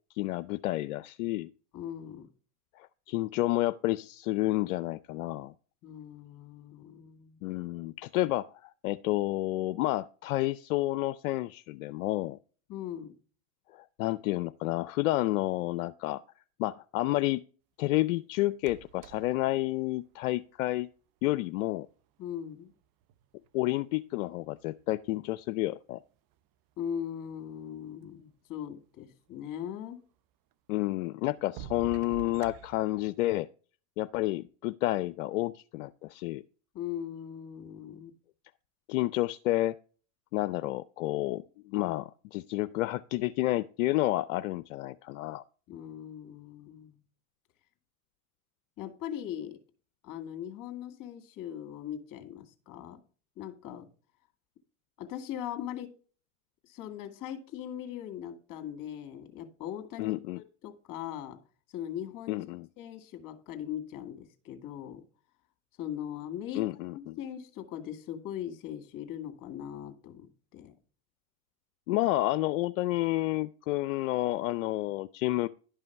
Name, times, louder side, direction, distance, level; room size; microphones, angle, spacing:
voice 1, 0.1-1.5 2.8-5.5 7.4-12.4 13.7-16.2 16.6-17.4 17.8-20.9 21.2-21.9 23.5-26.0 30.7-33.5 34.0-36.4 38.9-39.8 40.3-45.4 60.0-60.4 62.3-62.7 66.5-67.2 71.9-75.5, left 17 dB, 85° left, 0.5 m, -30 dB
voice 2, 1.7-2.3 5.8-7.4 12.7-13.1 22.2-22.7 26.8-30.0 36.7-38.1 45.7-47.0 48.8-49.6 50.0-53.0 53.4-53.9 55.0-55.9 56.6-61.4 61.7-62.5 62.8-65.0 65.8-66.6 66.9-70.7, left 10 dB, 50° left, 2.1 m, -40 dB
sound 1, 18.6-20.9 21.9-22.0 22.6-23.8 24.4-25.2 26.0-26.1 26.3-26.4 27.0-27.1 27.4-28.2 29.8-29.9 30.5-30.6 31.2-33.1, right 12 dB, 55° right, 0.8 m, -48 dB
11.5 x 5.6 x 4.5 m
hypercardioid pair, 95°, 41 cm